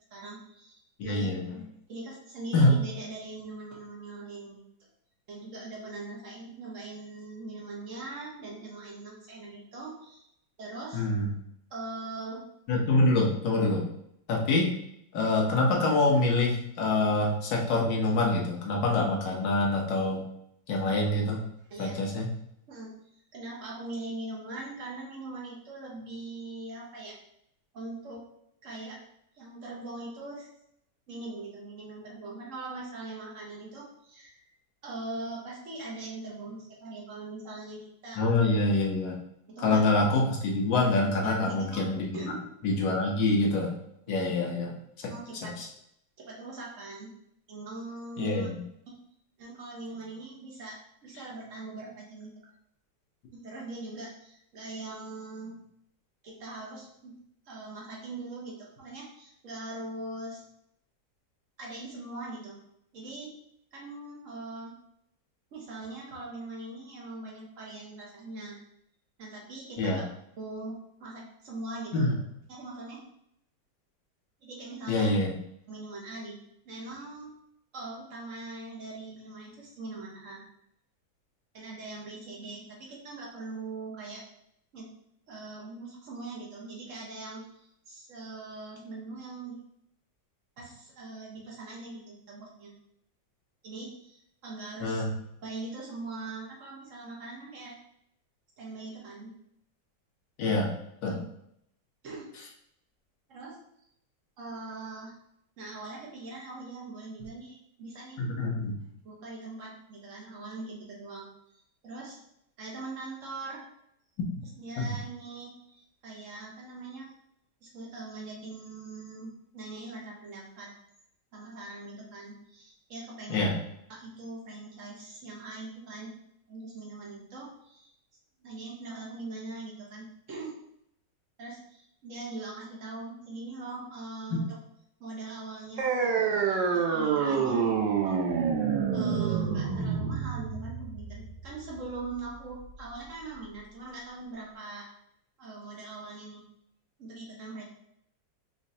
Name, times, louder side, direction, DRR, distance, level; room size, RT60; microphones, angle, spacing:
voice 1, 0.1-1.3 1.9-4.6 5.3-10.3 10.6-11.1 11.7-12.4 21.7-22.0 22.7-27.2 27.7-28.2 28.6-29.0 29.3-30.5 31.1-34.5 34.8-38.2 39.5-39.8 41.2-41.9 42.1-42.5 44.1-44.3 45.1-45.5 46.2-47.1 47.5-48.5 48.9-49.0 49.4-52.3 53.3-55.6 56.2-57.2 57.5-60.4 61.6-62.6 62.9-63.3 63.7-64.7 65.5-68.6 69.2-70.0 70.4-72.1 72.5-73.0 74.4-75.1 75.7-76.4 76.6-77.3 77.7-80.4 81.5-84.2 84.7-84.9 85.3-89.6 90.6-92.7 93.6-95.0 95.4-97.7 98.6-99.3 100.4-100.6 101.0-101.2 102.0-102.3 103.3-103.6 104.4-105.1 105.6-108.2 109.0-111.3 111.8-112.2 112.6-113.6 114.6-117.1 117.6-120.7 121.3-123.5 123.9-126.1 126.5-127.9 128.4-130.6 131.4-134.4 135.0-136.1 136.5-137.7 138.0-138.3 138.9-144.9 145.4-146.4 147.0-147.6, right 2 dB, 50° right, -3 dB, 1.4 m, -41 dB
voice 2, 1.0-1.6 2.5-2.7 10.9-11.3 12.7-13.9 14.3-14.7 15.1-20.2 20.7-21.5 21.8-22.3 38.2-39.2 39.6-42.2 42.6-43.7 44.1-44.7 45.0-45.1 45.4-45.7 48.2-48.6 69.8-70.0 71.9-72.1 74.9-75.3 94.8-95.1 100.4-100.7 101.0-101.2 108.2-108.8 114.4-114.5 114.8-114.9 123.3-123.6 134.3-134.4, left 2 dB, 85° left, -1 dB, 1.6 m, -26 dB
sound 1, 135.8-142.8, right 6 dB, 85° right, 1.3 m, -28 dB
5.1 x 3.1 x 2.8 m, 0.74 s
omnidirectional pair, 1.9 m